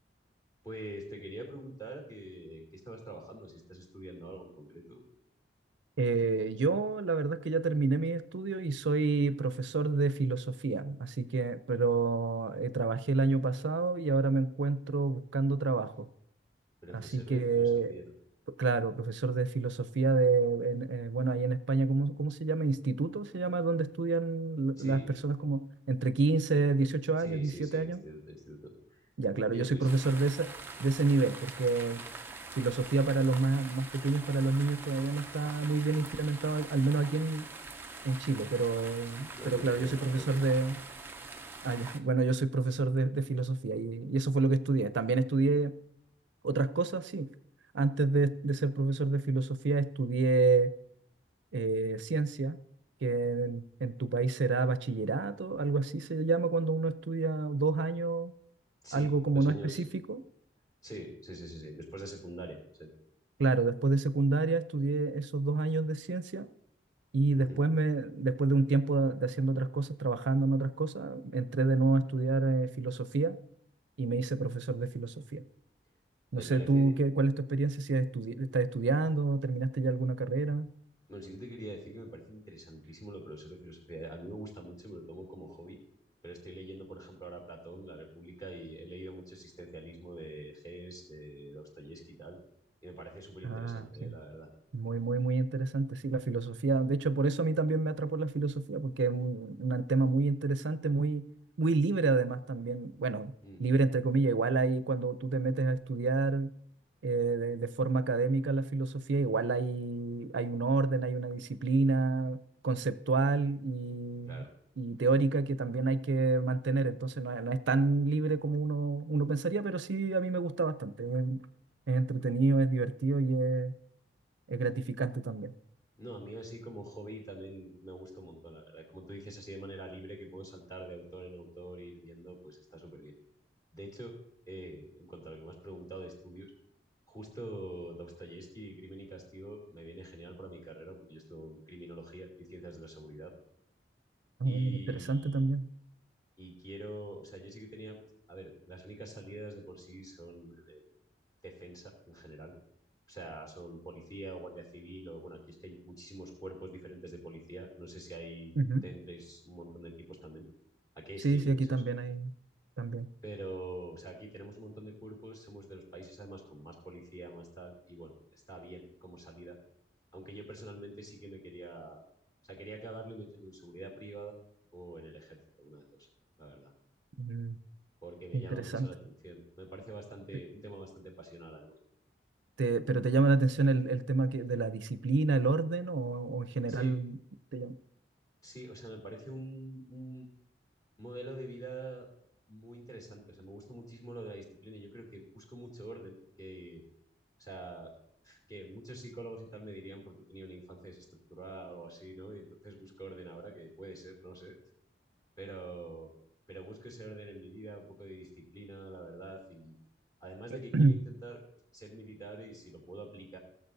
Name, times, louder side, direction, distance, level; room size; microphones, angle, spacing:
voice 1, 0.6-5.0 16.8-18.1 24.8-25.1 27.2-29.1 29.5-29.9 39.3-40.4 58.8-59.8 60.8-62.9 67.3-67.6 76.3-76.9 81.1-85.8 86.2-92.4 92.8-94.5 103.4-103.6 114.3-114.5 126.0-133.1 133.7-134.1 134.5-136.5 137.1-143.3 144.4-145.4 146.4-148.0 148.3-150.8 151.4-152.5 153.1-158.5 158.8-160.5 160.9-161.8 163.2-169.6 170.1-172.0 172.5-174.4 174.7-176.1 176.4-176.7 178.0-181.7 186.7-186.9 188.4-190.3 191.0-192.1 192.5-196.8 197.4-197.9 198.2-201.0 201.3-204.5 205.4-206.1 206.5-209.7 210.2-211.4 211.7-213.4, right 1 dB, 20° left, 2.9 m, -46 dB
voice 2, 6.0-16.1 16.9-17.9 18.6-28.0 29.2-30.5 30.8-32.0 32.5-37.5 38.0-40.8 41.6-45.7 46.4-47.3 47.7-50.7 51.5-52.6 53.0-58.3 58.9-60.2 63.4-66.5 67.1-73.4 74.0-75.4 76.3-80.7 93.4-94.1 94.7-101.3 101.6-103.3 103.6-106.5 107.0-112.4 112.6-114.4 114.8-121.4 121.9-123.7 124.5-125.5 144.4-145.7 158.6-158.8 161.2-162.3 162.8-163.1 177.2-177.6 178.3-178.9 182.6-187.2 187.5-187.7 210.7-211.0, right 3 dB, 85° right, 0.5 m, -29 dB
sound 1, 29.8-42.0, right 3 dB, 10° right, 0.4 m, -45 dB
18.0 x 7.2 x 2.7 m
head